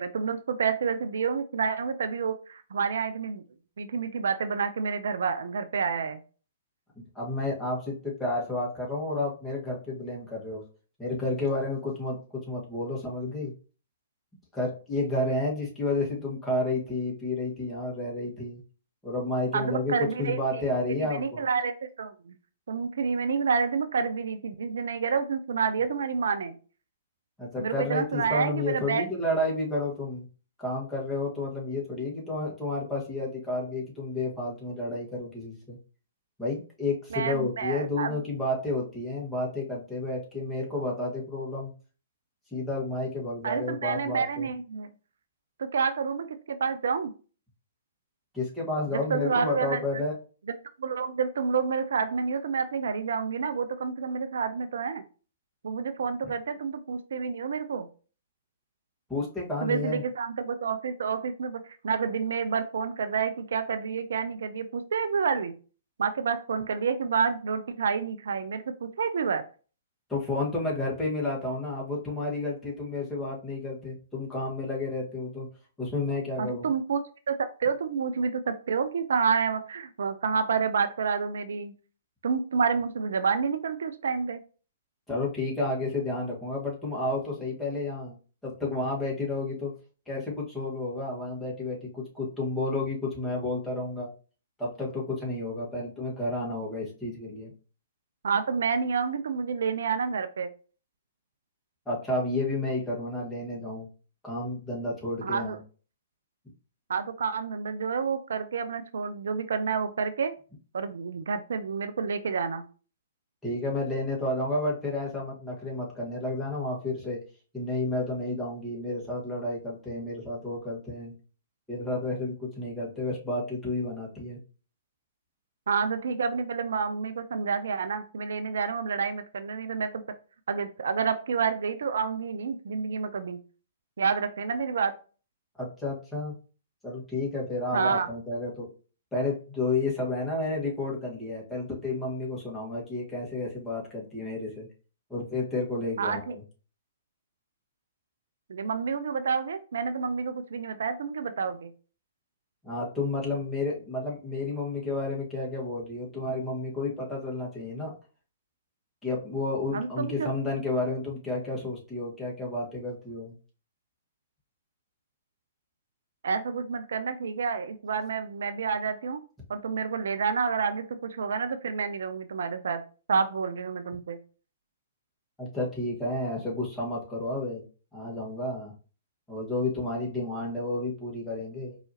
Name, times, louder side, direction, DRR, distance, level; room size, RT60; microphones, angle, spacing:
voice 1, 0.0-3.4 3.8-6.2 19.5-20.6 21.0-22.3 22.7-26.6 27.6-29.0 37.1-38.2 43.4-44.9 45.6-47.1 48.9-49.8 50.8-55.0 55.6-57.9 59.6-65.5 66.0-69.4 76.4-81.7 82.2-84.4 98.2-100.5 105.2-105.6 106.9-110.3 110.7-112.6 125.7-130.0 130.5-133.4 134.0-134.9 137.7-138.1 146.0-146.4 148.5-151.7 159.7-160.3 166.2-169.2 169.5-172.8 173.1-174.2, right 5 dB, 70° right, 10 dB, 0.4 m, -29 dB
voice 2, 7.1-10.6 11.0-12.2 12.5-13.5 14.5-18.6 19.0-21.5 27.4-30.2 30.6-35.8 36.4-41.7 42.5-44.5 48.3-50.1 59.1-60.0 70.1-75.5 75.8-76.7 85.1-88.2 88.4-89.7 90.1-94.1 94.6-97.5 101.8-103.9 104.2-105.6 113.4-117.2 117.5-121.1 121.7-124.4 135.5-136.4 136.8-138.7 139.1-144.7 145.1-146.4 152.6-157.9 159.0-163.3 175.4-177.6 177.9-178.7 179.3-181.8, left 2 dB, 10° left, -4 dB, 1.5 m, -31 dB
4.7 x 2.7 x 2.8 m, 0.38 s
figure-of-eight pair, 120°, 0 cm